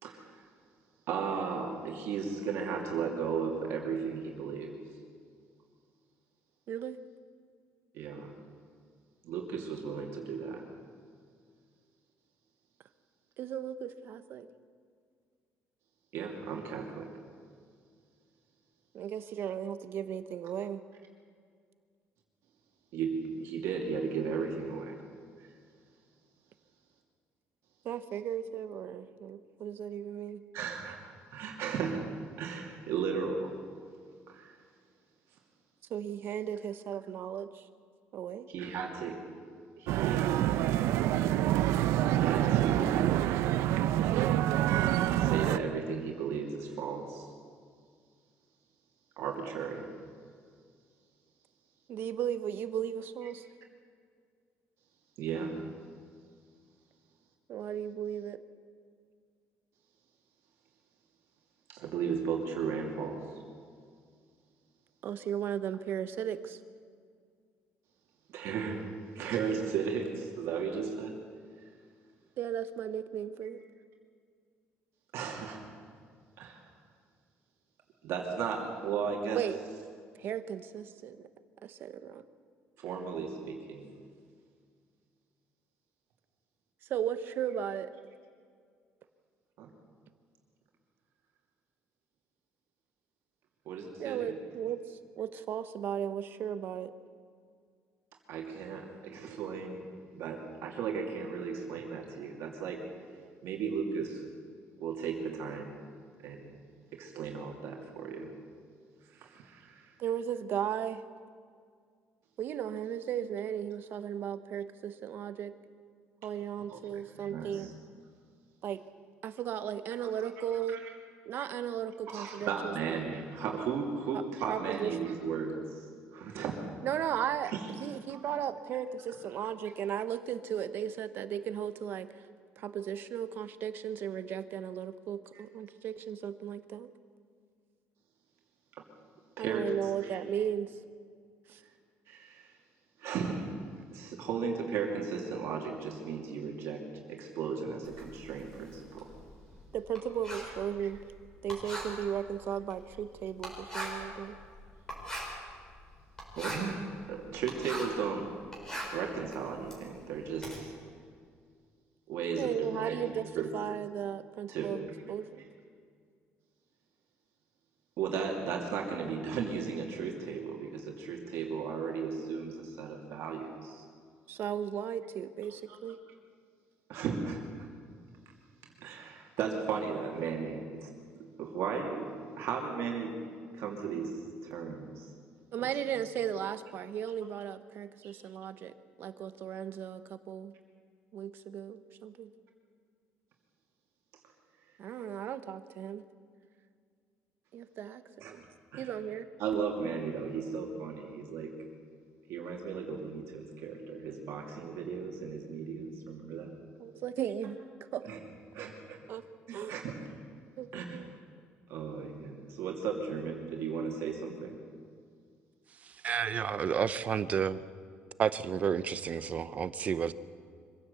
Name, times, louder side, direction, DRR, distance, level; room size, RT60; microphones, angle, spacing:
voice 1, 0.0-0.4 1.1-4.8 7.9-8.3 9.2-10.6 16.1-17.1 22.9-24.9 25.4-25.5 30.5-32.0 32.4-33.5 34.3-34.6 38.5-39.2 39.8-40.3 42.1-43.1 45.2-47.3 49.2-49.8 55.2-55.6 61.7-63.2 68.3-68.9 69.1-71.2 75.1-75.6 76.4-76.6 78.0-79.4 82.8-84.0 89.6-89.7 93.7-94.3 98.3-99.9 100.1-102.9 103.4-104.2 104.8-105.8 106.2-106.6 106.9-108.3 109.1-109.9 116.7-116.8 117.2-117.7 120.0-120.3 120.7-120.9 122.1-125.9 126.1-126.7 127.5-127.7 135.3-135.4 139.4-140.2 142.1-142.5 143.0-143.5 143.9-146.8 147.1-149.1 156.4-156.8 157.1-158.3 158.9-160.7 162.1-163.0 163.3-163.5 164.5-165.0 168.0-173.8 175.7-175.8 176.9-177.7 178.8-180.9 181.4-183.2 183.5-185.1 185.6-185.7 188.0-188.1 198.2-198.3 198.7-198.9 199.4-201.5 202.3-206.5 208.0-208.2 208.5-209.0 209.5-210.1 210.7-211.0 211.7-214.6, right 6 dB, 70° right, 1 dB, 2.7 m, -35 dB
voice 2, 13.4-14.5 18.9-20.8 27.8-30.4 35.9-37.7 38.1-38.5 51.9-53.4 57.5-58.4 65.0-66.6 72.4-73.6 79.3-79.6 80.2-81.3 81.6-82.2 86.9-87.9 94.0-96.9 110.0-111.0 112.4-115.5 116.2-117.7 118.6-118.8 119.2-120.8 121.3-123.0 124.1-124.2 124.5-125.0 126.8-127.5 127.8-132.1 132.6-136.9 139.4-140.8 141.5-141.6 149.7-151.0 151.4-154.4 162.4-165.4 174.3-176.0 185.5-190.5 191.1-192.3 194.8-196.0 197.5-198.4 198.8-199.3 206.8-207.6 207.9-208.0 209.1-209.2 209.5-209.9 210.6-211.1, right 9 dB, 50° right, 12 dB, 0.9 m, -36 dB
sound 1, 39.9-45.6, right 13 dB, 90° right, 0.6 m, -27 dB
Writing, 147.8-158.0 158.4-160.6, right 1 dB, 15° left, 4.4 m, -42 dB
voice 3, 215.8-217.6 218.2-220.1, right 7 dB, 35° right, 15 dB, 0.6 m, -31 dB
24.5 x 16.0 x 8.2 m, 2.1 s
cardioid pair, 170°, 4 cm